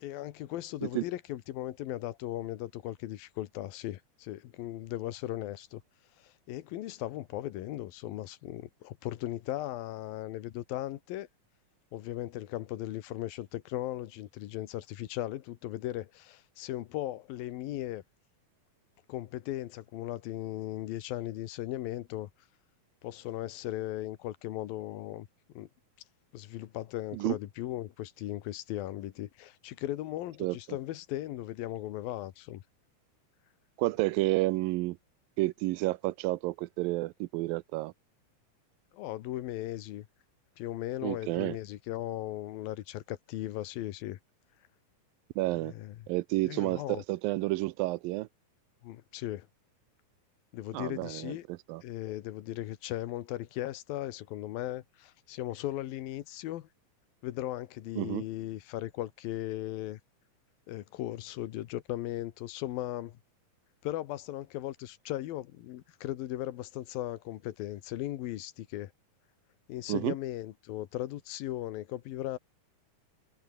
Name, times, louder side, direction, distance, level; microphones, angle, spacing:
voice 1, 0.0-5.8 6.2-11.3 11.9-18.0 19.1-22.3 23.0-25.3 25.5-25.7 26.3-32.6 38.9-40.1 40.6-44.2 45.6-46.0 46.5-47.0 48.8-49.5 50.5-51.4 51.8-56.7 57.2-60.0 60.7-63.2 63.8-68.9 69.7-72.4, left 14 dB, 85° left, 3.0 m, -37 dB
voice 2, 33.8-35.0 35.4-37.9 41.0-41.6 45.4-45.7 46.1-48.3 50.7-51.8 58.0-58.2 69.9-70.2, right 20 dB, 90° right, 2.4 m, -30 dB
omnidirectional pair, 4.0 m